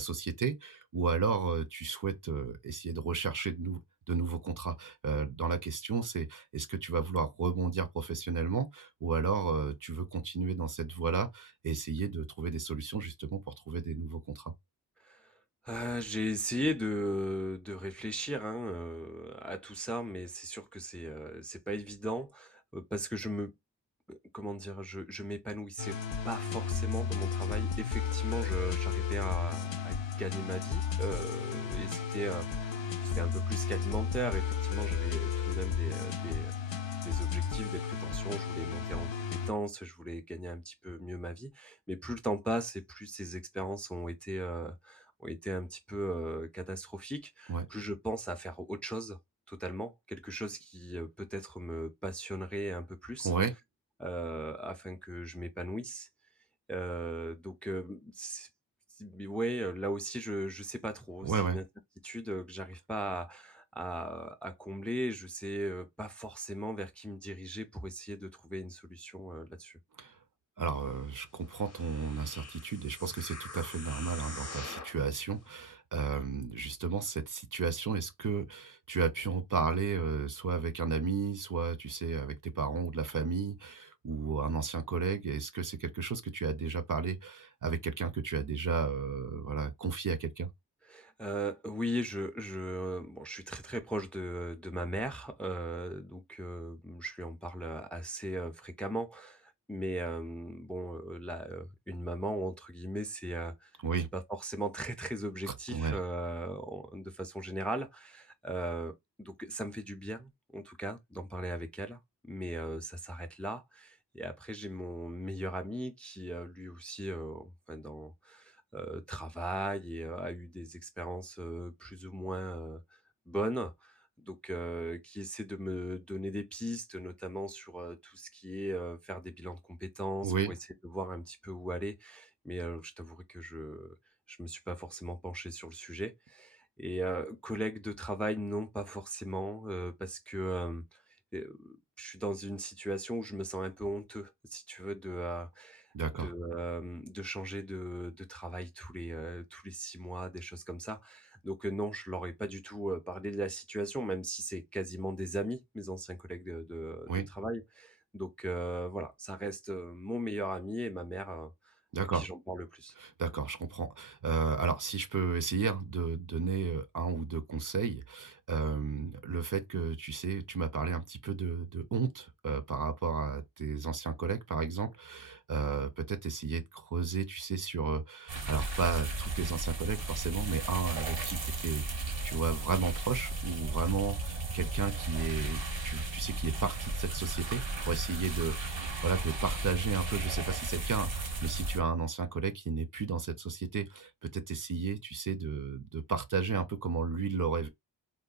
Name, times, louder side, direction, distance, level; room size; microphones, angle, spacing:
voice 1, 0.0-3.8 4.1-14.5 47.5-47.6 53.2-53.5 61.2-61.6 70.0-70.2 70.6-90.5 103.8-104.1 105.5-106.0 130.2-130.5 145.9-146.3 157.1-157.3 161.9-162.3 163.0-197.7, right 5 dB, 45° right, 0.5 m, -33 dB
voice 2, 15.0-15.3 15.6-23.5 24.1-26.0 26.2-36.5 37.0-49.2 49.5-53.3 54.0-56.1 56.7-58.5 58.9-61.6 62.0-69.8 90.9-103.7 104.1-123.0 123.3-130.6 130.8-133.9 134.3-141.0 141.3-145.9 146.2-161.7 162.1-162.9, right 1 dB, 5° left, 0.4 m, -38 dB
sound 1, 25.8-39.5, left 7 dB, 85° left, 0.5 m, -33 dB
sound 2, 71.5-75.0 75.6-75.7, left 4 dB, 35° left, 0.7 m, -45 dB
sound 3, 178.3-191.8, right 2 dB, 80° right, 0.9 m, -35 dB
3.8 x 2.1 x 2.3 m
wide cardioid pair, 45°, 44 cm